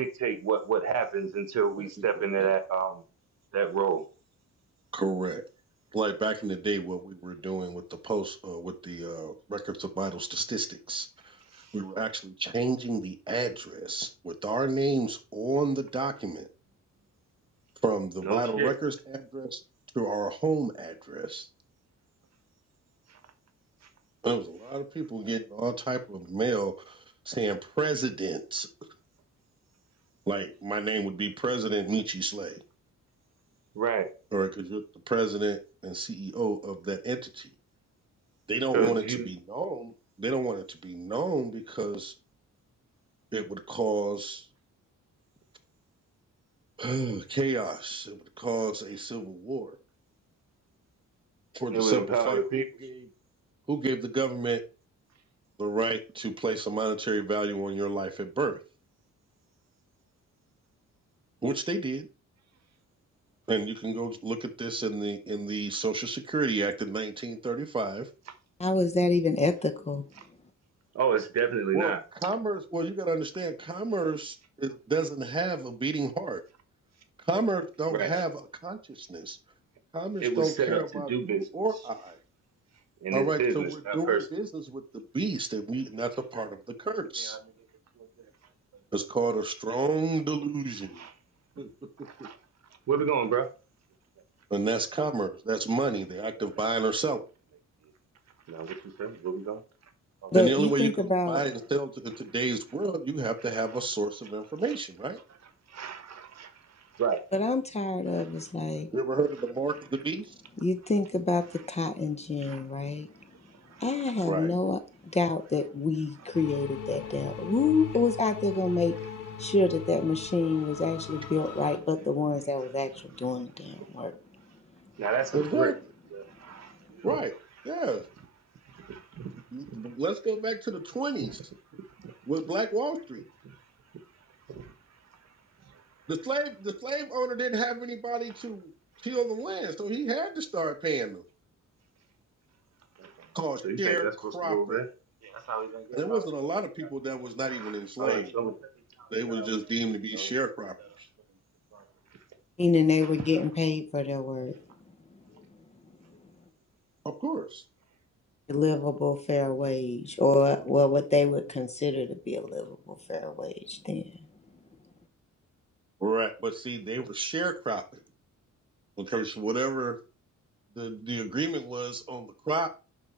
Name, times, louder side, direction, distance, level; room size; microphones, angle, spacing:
voice 1, 0.0-3.0 3.5-4.0 18.2-18.7 33.7-34.1 38.7-39.3 51.7-52.6 70.9-72.0 77.9-78.1 80.2-81.4 83.0-84.2 87.3-87.4 91.0-91.1 92.0-92.4 92.9-93.5 98.5-99.6 100.2-100.3 105.7-106.5 106.9-107.2 112.4-112.6 125.0-125.7 126.1-126.7 127.1-127.2 128.7-129.4 129.7-129.8 132.0-132.1 133.4-133.6 134.5-134.7 143.0-143.3 143.6-144.1 144.4-144.8 145.2-146.2 147.5-147.7 148.0-148.5 149.3-149.6 150.1-150.3 151.7-151.8, right 7 dB, 55° right, 1.1 m, -29 dB
voice 2, 1.8-2.5 4.9-5.4 5.9-16.5 17.8-19.6 19.9-21.5 24.2-28.7 30.3-32.6 34.3-37.5 38.5-39.9 40.2-42.1 43.3-44.5 46.8-49.8 51.5-53.1 53.7-54.6 55.6-58.6 61.4-62.1 63.5-68.1 71.7-76.4 77.2-79.4 79.9-82.2 83.1-87.4 88.9-91.0 91.6-91.7 92.2-92.3 94.5-97.3 100.3-105.2 108.9-109.8 110.0-110.3 114.2-114.6 125.3-125.7 127.0-127.3 127.6-128.0 129.5-131.4 132.3-133.2 136.1-138.7 139.0-141.2 143.3-144.8 145.9-148.3 149.1-151.1 157.0-157.6 166.0-168.0 169.0-170.0 170.8-172.7, right 3 dB, 15° right, 1.1 m, -31 dB
voice 3, 68.6-70.0 100.3-101.4 107.3-108.9 110.6-113.1 113.8-118.9 119.4-124.2 152.6-154.5 158.5-164.0, left 3 dB, 20° left, 0.8 m, -27 dB
sound 1, 116.3-121.8, left 7 dB, 80° left, 1.4 m, -39 dB
11.0 x 3.9 x 4.4 m
cardioid pair, 140°, 31 cm